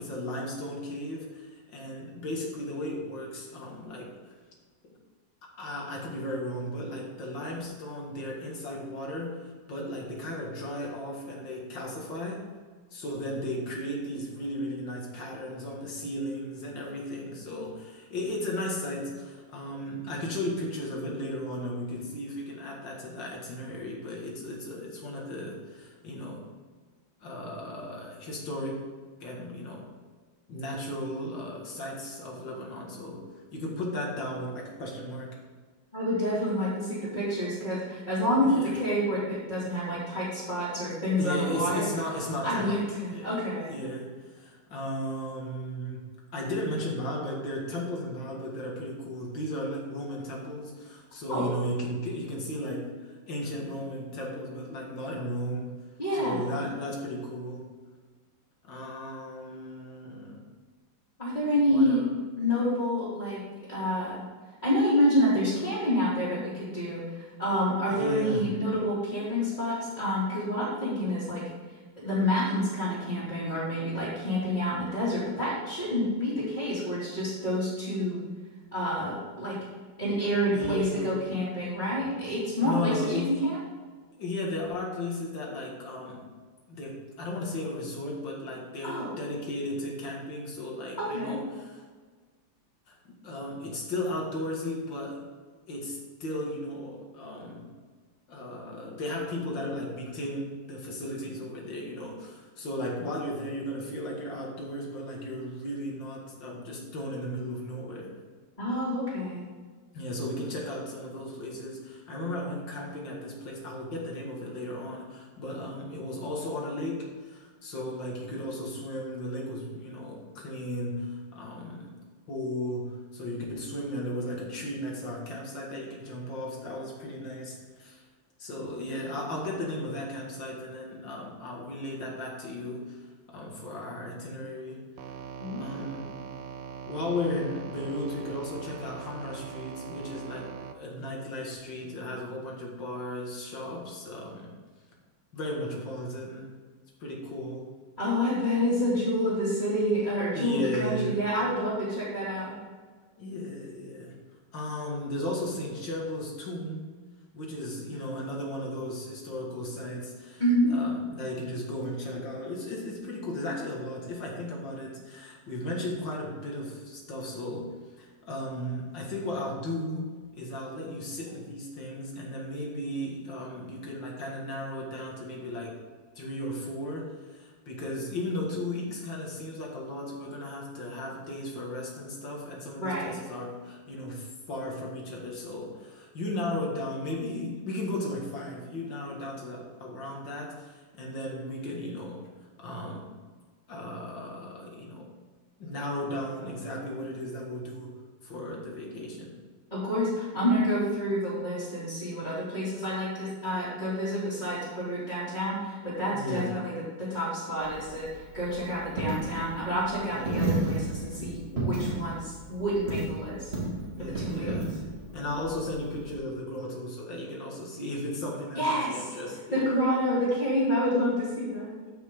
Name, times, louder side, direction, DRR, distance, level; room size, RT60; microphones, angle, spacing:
voice 1, 0.0-4.3 4.8-5.0 5.4-12.5 12.9-26.5 27.2-28.9 29.2-29.9 30.5-35.4 38.4-38.8 41.2-57.8 58.6-60.5 61.7-62.0 67.8-68.5 80.5-81.2 82.6-83.5 84.2-86.3 86.7-91.8 92.9-95.2 95.7-97.7 98.3-108.2 109.9-128.0 128.4-135.2 135.5-136.1 136.9-144.6 145.3-146.5 147.0-147.7 150.3-151.2 153.2-154.2 154.5-157.0 157.3-160.4 160.7-175.8 176.2-192.3 192.6-193.2 193.7-195.1 195.6-199.4 206.1-206.7 210.1-210.6 214.0-214.7 215.1-219.7, left 1 dB, 70° left, -1 dB, 2.6 m, -35 dB
voice 2, 35.9-41.9 42.4-43.7 51.3-51.5 56.0-56.4 61.2-62.0 62.4-63.4 63.7-64.2 64.6-71.4 72.0-78.2 78.7-79.6 80.0-83.6 88.8-89.1 91.0-91.4 108.6-109.4 135.4-135.6 148.0-152.5 160.4-160.7 182.8-183.1 199.7-213.5 214.0-214.6 218.5-219.1 219.5-221.8, equal, 20° left, -12 dB, 2.9 m, -28 dB
sound 1, 135.0-140.7, right 7 dB, 85° right, 1.4 m, -41 dB
Coin (dropping), 207.6-216.2, right 2 dB, 30° right, 2.7 m, -33 dB
14.0 x 5.9 x 3.8 m, 1.5 s
omnidirectional pair, 2.1 m